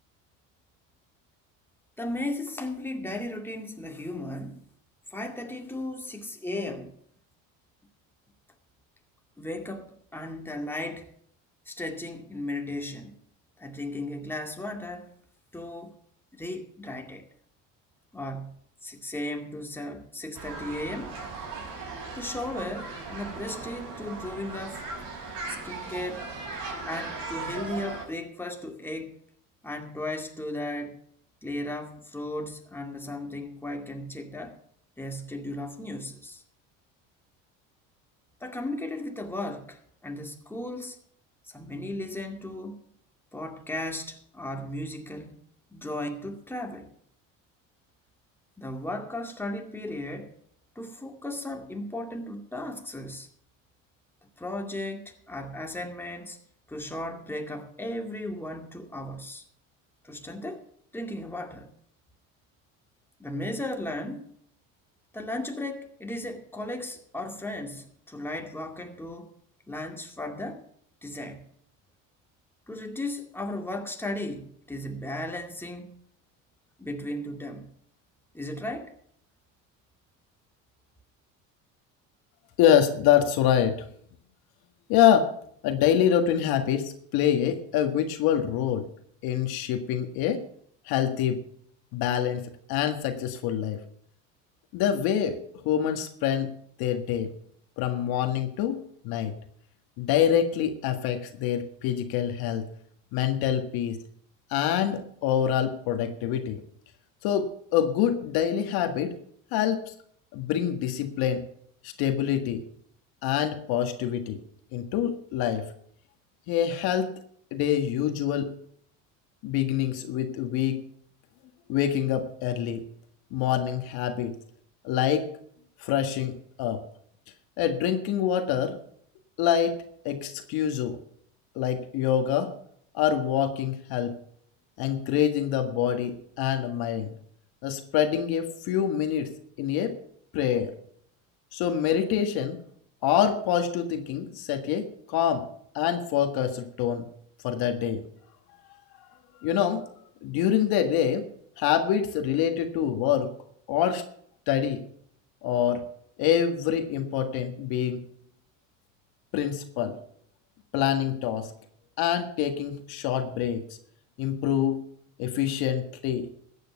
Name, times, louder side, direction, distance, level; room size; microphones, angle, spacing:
voice 1, 2.0-4.7 5.1-7.0 9.4-11.1 11.7-13.2 13.6-15.1 15.5-16.0 16.3-17.3 18.1-21.2 22.1-24.9 25.5-26.3 26.8-29.2 29.6-31.0 31.4-34.6 35.0-36.4 38.4-41.0 41.5-42.9 43.3-45.4 45.7-46.9 48.6-50.4 50.8-53.3 54.2-56.4 56.7-59.4 60.0-60.6 60.9-61.7 63.2-64.3 65.1-69.3 69.7-70.7 71.0-71.5 72.7-76.0 76.8-77.7 78.3-79.0, left 1 dB, 5° left, 2.3 m, -36 dB
sound 1, 20.3-28.0, right 3 dB, 65° right, 6.8 m, -38 dB
voice 2, 82.6-83.8 84.9-85.3 85.6-88.9 89.2-90.4 90.9-91.4 91.9-93.8 94.7-95.4 95.7-96.5 96.8-97.3 97.8-99.3 100.0-102.7 103.1-104.0 104.5-106.6 107.2-109.1 109.5-109.8 110.3-111.5 111.8-112.6 113.2-114.4 114.7-115.7 116.5-117.1 117.5-118.5 119.4-120.8 121.7-122.8 123.3-124.3 124.8-125.3 125.8-126.8 127.6-128.8 129.4-131.0 131.6-132.5 132.9-134.2 134.8-137.1 137.6-139.3 139.6-140.0 140.3-140.7 141.5-142.6 143.0-145.5 145.8-147.1 147.4-148.0 149.4-149.8 150.2-151.3 151.6-153.3 153.7-154.0 154.5-154.8 155.4-155.8 156.2-158.0 159.3-160.0 160.7-161.5 162.0-163.6 164.2-164.8 165.2-166.3, left 9 dB, 65° left, 1.7 m, -25 dB
14.0 x 9.2 x 5.9 m
hypercardioid pair, 80°, 39 cm